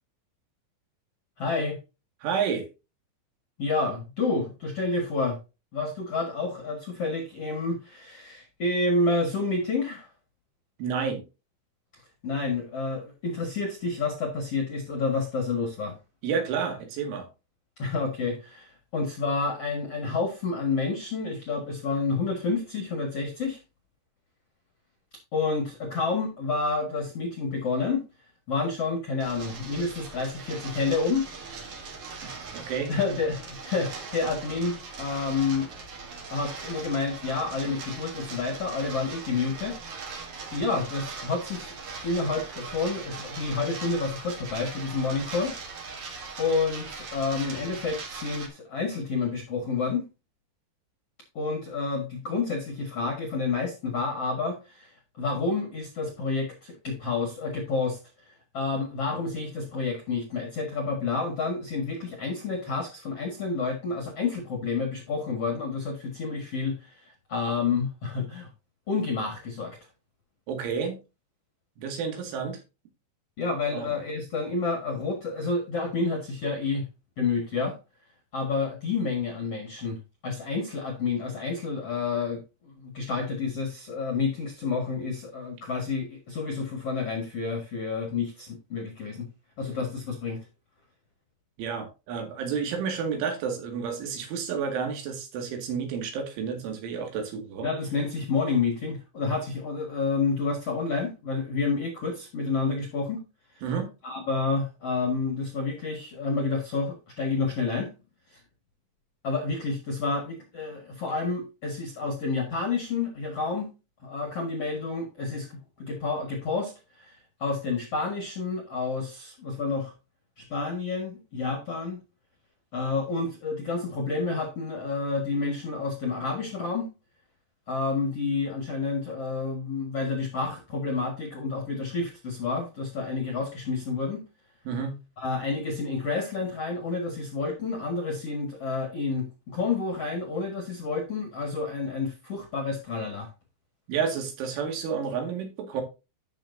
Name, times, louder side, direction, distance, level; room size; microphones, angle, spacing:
voice 1, 1.4-1.8 3.6-5.4 5.7-10.1 12.2-16.0 17.8-23.6 25.3-28.0 28.5-31.5 32.0-32.2 32.9-35.7 36.3-40.2 40.5-41.7 42.0-45.6 46.4-50.1 51.3-58.0 58.3-68.5 68.9-69.8 73.4-76.9 77.2-77.8 78.3-80.0 80.2-82.4 82.8-89.3 89.6-90.4 97.6-103.2 103.5-103.6 104.0-107.9 108.3-108.4 109.2-113.7 114.0-119.9 120.4-122.0 122.7-126.9 127.7-134.2 135.2-143.3, left 4 dB, 55° left, 1.6 m, -29 dB
voice 2, 2.2-2.7 10.8-11.2 16.2-17.3 32.1-32.9 70.5-71.0 71.8-72.6 73.7-73.9 91.6-97.7 103.6-103.9 134.7-134.9 143.9-145.8, right 6 dB, 85° right, 4.5 m, -30 dB
sound 1, 29.2-48.5, right 4 dB, 55° right, 2.3 m, -40 dB
14.0 x 6.4 x 2.6 m
omnidirectional pair, 5.3 m